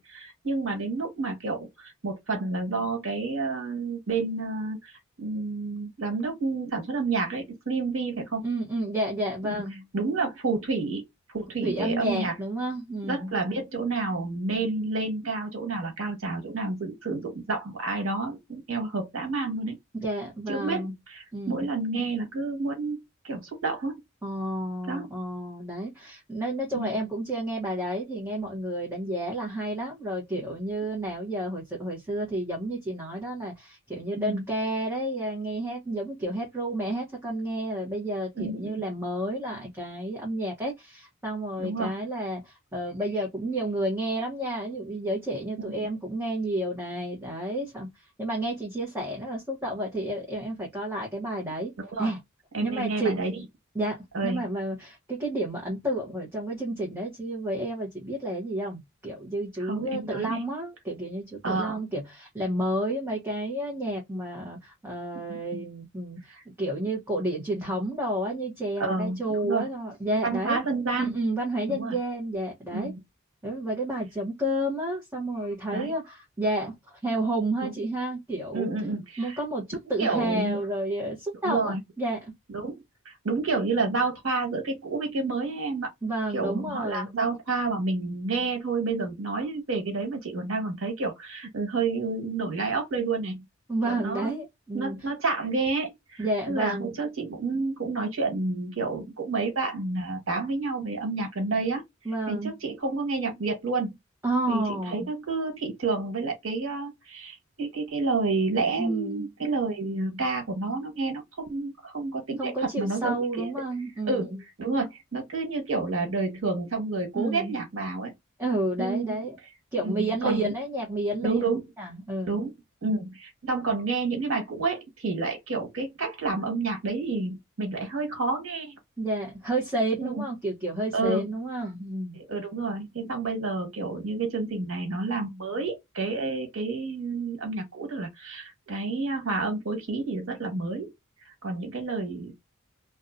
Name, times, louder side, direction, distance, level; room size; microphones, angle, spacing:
voice 1, 0.0-8.4 9.4-9.5 9.9-11.0 11.3-12.3 13.0-19.8 20.5-23.9 24.9-25.1 26.7-26.9 34.1-34.4 38.4-38.8 41.6-41.9 45.6-45.7 51.8-52.1 52.5-53.4 54.1-54.5 59.6-60.4 61.4-61.8 65.3-65.7 68.8-69.7 70.2-71.1 71.7-72.0 72.7-73.0 75.7-75.9 77.6-77.7 78.5-79.4 80.0-80.6 81.4-81.8 82.5-85.9 86.3-93.4 93.8-94.4 94.7-101.8 102.3-103.9 104.5-113.5 114.0-114.3 114.6-118.1 118.8-119.2 119.8-120.5 121.2-121.6 122.2-122.5 122.8-128.8 130.0-130.2 130.9-131.3 132.1-140.9 141.3-142.3, right 3 dB, 85° right, 1.4 m, -30 dB
voice 2, 8.4-9.8 11.6-13.3 20.0-20.9 21.3-21.7 24.2-47.9 48.2-51.7 52.0-52.2 52.6-53.2 53.7-70.6 71.0-72.9 73.4-78.7 79.2-82.3 86.0-87.1 93.7-95.0 96.2-96.9 102.0-102.6 104.2-105.1 108.8-109.3 112.4-114.4 117.1-117.6 118.4-119.4 119.7-121.4 121.8-122.4 129.0-132.2, right 1 dB, 10° right, 0.8 m, -30 dB
2.6 x 2.2 x 2.4 m
head